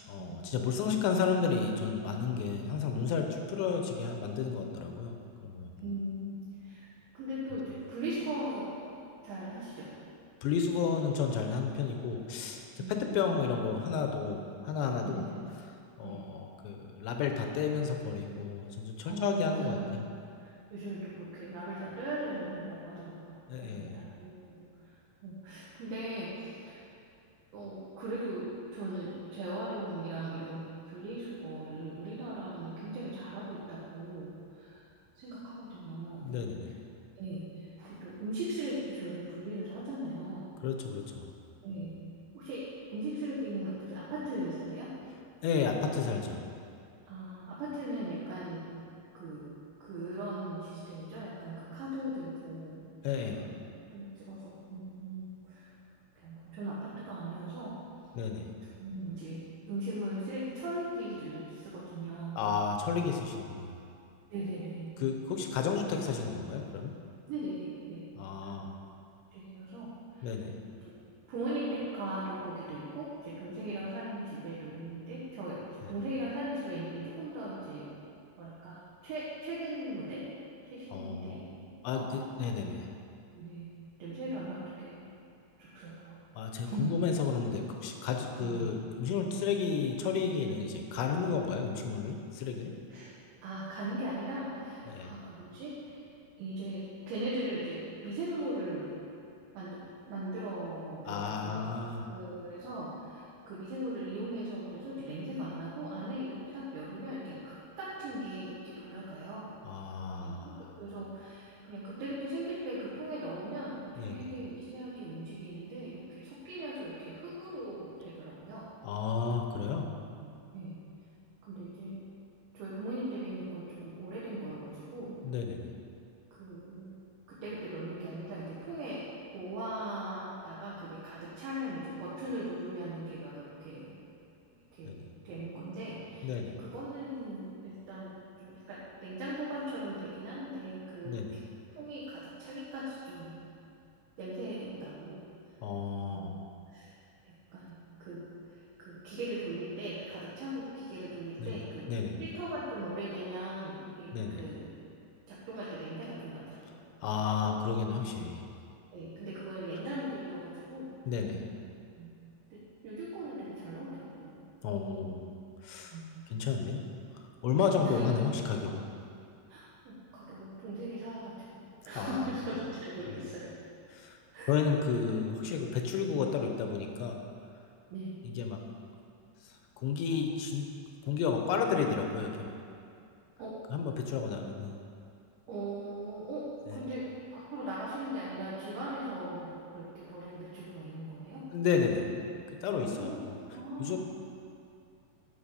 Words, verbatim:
어 진짜 몰상식한 사람들이 좀 많은 게 항상 눈살 찌푸려지게 만드는 것 같더라고요. 음. 근데 또 분리수거 잘 하시죠? 분리수거는 전 잘하는 편이고 페트병 이런 거 하나도 하나하나도 어 그 라벨 다 떼면서 버리고 좀 철저하게 하는 것 같아요. 요즘 그렇게 라벨 다 떼야 되는 거 예예. 근데 어 그래도 저는 재활용이랑 이런 분리수거를 우리나라는 굉장히 잘하고 있다고 생각하거든요. 네네네. 네. 그 음식 쓰레기도 저희가 분리를 하잖아요. 그렇죠, 그렇죠. 네. 혹시 음식 쓰레기는 어떠세요? 아파트에 사세요? 예. 아파트 살죠. 아 아파트는 약간 그 그런 시스템이죠? 약간 그 카드 들고 예예. 음 찍어서 음 그렇구나. 저는 아파트가 아니어서 네네. 저는 이제 음식물 쓰레기 처리기를 쓰거든요. 아 처리기 쓰시는구나. 네네네. 그 혹시 가정주택 사시는 건가요 그러면? 네네네. 네. 아. 주택이어서 네네. 부모님이 가는 거기도 있고 이제 동생이랑 사는 집에도 있는데 저희 동생이랑 사는 집에 있는 게 쪼끔 더 이제 뭐랄까 최 최근 모델? 최신 모델? 어. 아 네 네네네. 네. 냄새가 되게 좋더라고요. 아 제가 궁금해서 그러는데 혹시 가지 그 음식물 쓰레기 처리기는 이제 가는 건가요? 음식물을? 쓰레기를? 아 가는 게 아니라 아 네. 그 뭐지? 이제 걔네들을 이제 미생물을 만 만들어 아. 그래서 그 미생물을 이용해서 그래서 이렇게 냄새가 안 나고 안에 이렇게 딱 열면 이렇게 흙 같은 게 이렇게 돌아가요. 네. 그 아. 그래서 그냥 그때그때 생길 때 그 통에 넣으면 네. 되게 미세하게 움직이는데 이렇게 섞이면서 이렇게 흙으로 되더라고요. 아 그래요? 네. 근데 이제 저희 부모님 댁에 있는 건 좀 오래된 거여 가지고 네네네. 그 그때그때 넣는 게 아니라 이제 통에 모았다가 그게 가득 차면 이제 버튼을 누르면은 걔가 이렇게 이렇게 네네. 되는 건데 네네. 그거는 일단 좀 약간 냉장 보관처럼 되긴 하는데 그 네네. 통이 가득 차기까지 좀 냄새 난다고 어 어. 약간 그 그 기계를 돌릴 때 가득 찬 기계를 돌릴 때 네. 그 네네네. 필터가 좀 오래되면 이게 네네. 그 작동할 때 냄새가 좀 나더라고요. 아 그러겠네 확실히. 네. 근데 그거는 옛날 모델이라 가지고 네네. 음 근데 요즘 거는 되게 잘 나오더라고요. 어. 음. 괜찮은데요? 얼마 정도 하나요 혹시 가격은? 어 가격은 동생이 사 가지고 아. 저는 잘 네. 모르겠어요. 저희는 그 확실히 그 배출구가 따로 있다 보니까 네. 이게 막 공기 진 공기가 막 빨아들이더라고요 이게. 어. 그 한 번 배출하고 나면은. 어 어 네. 근데 밖으로 나가시는 게 아니라 집 안에서 그렇게 버리는 배출구가 있는 거예요? 네네네. 그 따로 있어요. 오. 요즘 아.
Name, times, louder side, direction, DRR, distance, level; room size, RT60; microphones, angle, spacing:
voice 1, 0.1-5.1 5.4-5.9 10.4-15.3 16.0-20.0 23.5-24.0 36.2-36.7 40.6-41.3 45.4-46.5 53.0-53.4 58.1-58.5 62.4-63.8 65.0-66.9 68.2-68.7 70.2-70.5 75.8-75.9 80.9-81.4 81.8-82.9 86.4-92.7 94.9-95.1 101.1-102.1 109.6-110.7 114.0-114.3 118.8-119.9 125.2-125.7 134.8-135.1 136.2-136.5 141.1-141.4 145.6-146.4 151.4-152.2 154.1-154.5 157.0-158.5 161.1-161.4 164.6-165.3 165.6-166.0 166.3-166.8 167.4-168.9 171.9-172.3 173.1-173.2 173.9-174.2 174.5-177.2 178.2-178.6 179.5-180.7 181.1-182.5 183.7-184.8 186.7-186.8 191.5-192.1 192.6-193.4 193.8-194.0, left 6 dB, 80° left, 4 dB, 2.9 m, -32 dB
voice 2, 5.8-6.9 7.2-8.8 9.2-9.9 10.9-11.0 12.8-13.4 15.0-15.4 16.0-16.2 19.1-20.1 20.4-24.7 25.2-26.8 27.5-34.8 35.2-36.3 37.2-40.5 41.6-42.0 42.3-42.6 42.9-44.9 47.1-48.7 49.2-49.5 49.8-52.8 53.4-53.6 53.9-55.7 56.2-57.8 58.8-62.4 64.3-64.9 65.4-65.6 67.3-68.1 68.4-68.6 69.3-70.3 70.7-70.8 71.3-75.6 75.9-77.9 78.4-80.3 80.6-81.6 81.9-82.1 83.4-83.7 84.0-85.0 85.6-86.2 86.6-87.0 88.4-88.7 91.5-91.6 92.9-93.1 93.4-96.1 96.4-98.9 99.5-101.7 102.1-109.5 110.1-118.7 120.5-120.8 121.4-122.0 122.5-125.2 126.3-127.0 127.3-129.0 129.3-134.0 134.5-135.0 135.3-141.2 141.7-143.4 144.2-145.2 146.1-147.0 147.2-151.9 152.2-154.7 155.3-156.8 158.9-160.9 162.0-162.1 162.5-164.4 165.9-166.3 167.5-168.1 169.5-173.6 174.3-174.5 177.9-178.2 183.4-183.6 185.5-191.5 192.8-193.2 193.5-194.0, right 1 dB, 90° right, -8 dB, 3.8 m, -39 dB
11.5 x 6.8 x 5.2 m, 2.5 s
omnidirectional pair, 5.1 m